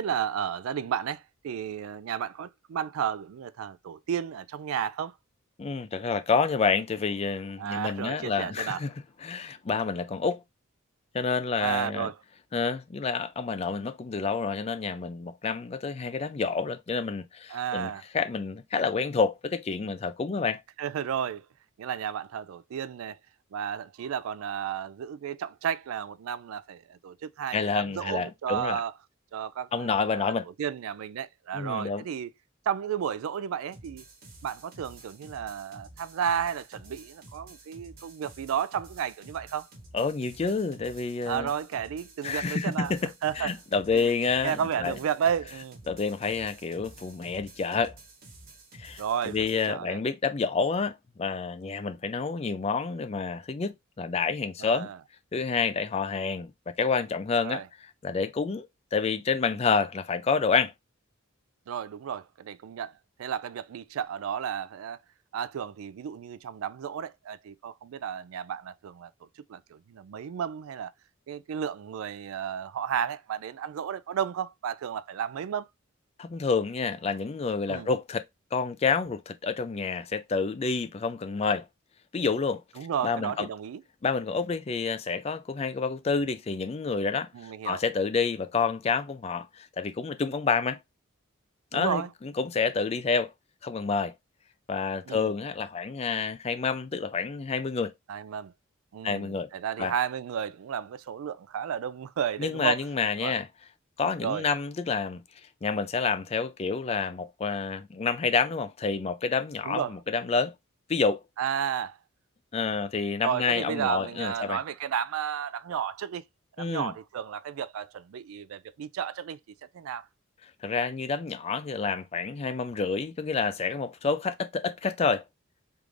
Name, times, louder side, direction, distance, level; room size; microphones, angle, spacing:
voice 1, 0.0-5.1 7.6-8.8 11.6-12.2 17.5-18.0 20.8-21.5 21.8-23.2 23.5-28.9 29.3-32.3 32.7-34.0 34.4-39.7 41.3-43.0 43.2-43.5 43.9-44.1 44.4-45.8 49.0-50.0 54.6-55.0 57.4-57.7 61.7-62.9 63.2-65.0 65.3-69.1 69.5-70.9 71.3-75.7 77.7-77.9 82.8-83.8 87.3-87.8 91.7-92.1 95.1-95.3 98.1-98.5 98.9-102.8 103.2-103.4 104.2-104.4 109.6-110.0 111.4-112.0 113.2-116.2 116.6-119.4 119.7-120.1, right 8 dB, 85° right, 0.3 m, -32 dB
voice 2, 5.6-8.9 9.2-10.4 11.1-12.1 12.5-20.6 27.5-28.8 29.7-30.5 31.5-32.0 39.9-41.5 42.2-43.0 43.4-44.9 45.9-47.9 48.8-54.9 55.3-57.6 58.0-60.7 76.2-78.2 78.5-81.6 82.1-82.6 83.0-83.5 84.0-90.8 91.7-93.3 93.6-94.1 94.7-97.9 99.0-99.5 99.8-99.9 102.4-103.5 104.0-105.2 105.6-110.5 110.9-111.2 112.5-114.6 116.6-116.9 120.6-125.2, left 5 dB, 30° left, 0.3 m, -28 dB
sound 1, 33.7-49.7, right 2 dB, 45° right, 1.0 m, -50 dB
3.5 x 2.5 x 3.1 m
head